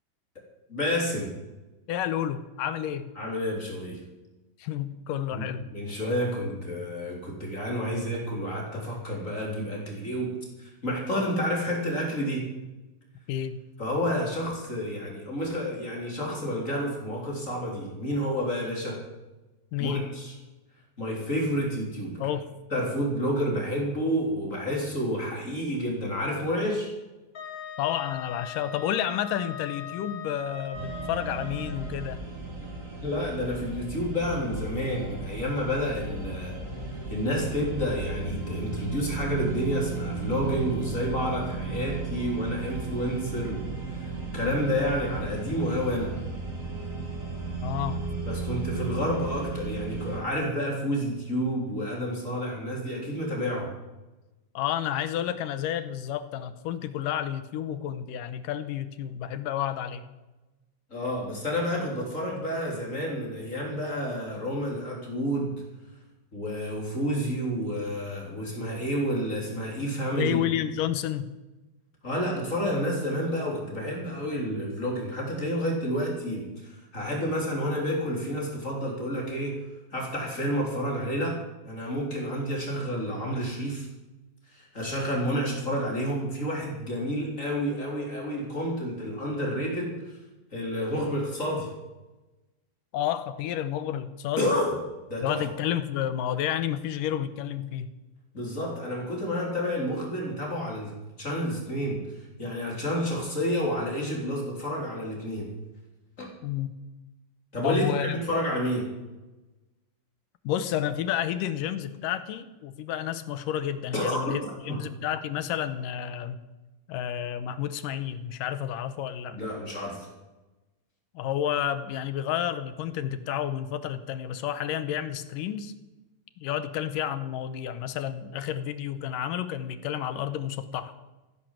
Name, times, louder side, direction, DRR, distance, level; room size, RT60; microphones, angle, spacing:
voice 1, 0.7-1.3 3.2-4.0 5.3-12.5 13.8-19.0 19.8-20.3 21.0-22.3 22.7-26.9 33.0-36.6 36.8-46.1 48.3-53.7 60.9-65.6 66.3-70.4 72.0-79.6 79.9-81.4 81.6-83.9 84.5-90.0 90.5-91.7 94.4-94.8 95.1-95.5 98.3-100.9 101.2-105.5 106.2-106.3 107.5-108.9 113.9-114.3 114.7-114.8 119.3-120.1, equal, 20° left, -1 dB, 4.0 m, -30 dB
voice 2, 1.9-3.1 4.6-5.7 13.3-13.6 19.7-20.1 22.2-22.5 27.8-32.2 47.6-48.1 54.5-60.1 70.1-71.3 92.9-94.4 95.2-97.9 106.4-106.7 107.6-108.2 110.4-116.4 116.9-119.4 121.2-125.7 126.4-130.9, left 10 dB, 75° left, 12 dB, 2.3 m, -30 dB
Wind instrument woodwind instrument, 27.3-32.0, left 6 dB, 40° left, 2.5 m, -40 dB
sound 1, 30.7-50.2, right 4 dB, 25° right, 2.5 m, -35 dB
16.0 x 10.5 x 7.5 m, 1.1 s
omnidirectional pair, 4.1 m